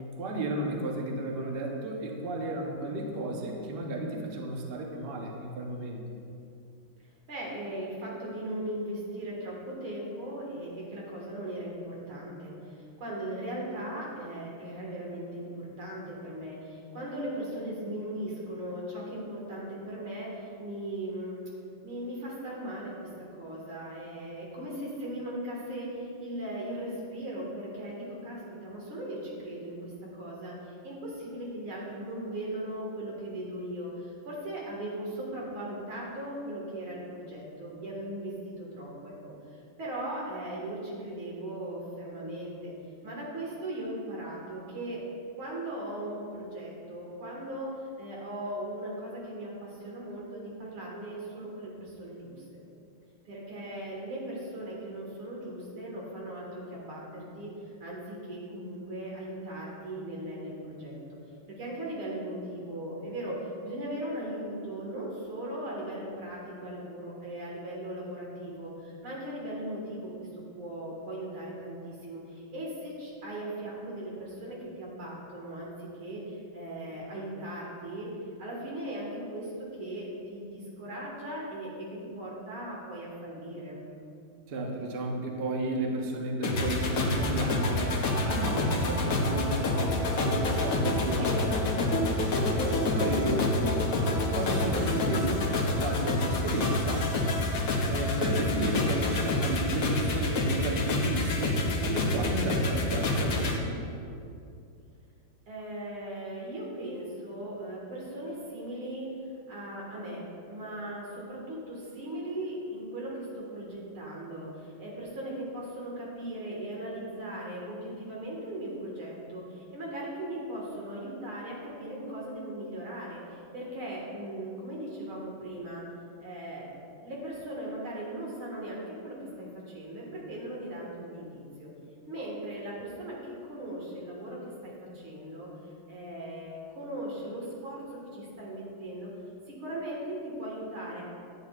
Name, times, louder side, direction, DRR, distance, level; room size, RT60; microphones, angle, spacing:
voice 1, 0.2-6.0 84.5-91.3 92.5-94.0 94.3-95.4 95.8-97.1 97.9-103.8, right 1 dB, 55° right, 1 dB, 0.6 m, -33 dB
voice 2, 7.3-21.4 21.8-39.2 39.5-42.7 43.0-45.0 45.4-52.4 53.3-61.0 61.5-78.1 78.4-81.9 82.2-83.9 91.2-92.3 105.5-109.1 109.5-125.8 126.2-126.7 127.0-131.7 132.1-135.5 135.9-139.1 139.5-141.0, right 1 dB, 85° right, -4 dB, 2.6 m, -38 dB
sound 1, 86.4-103.6, left 2 dB, 60° left, 1.0 m, -28 dB
9.9 x 9.0 x 2.4 m, 2.5 s
omnidirectional pair, 2.2 m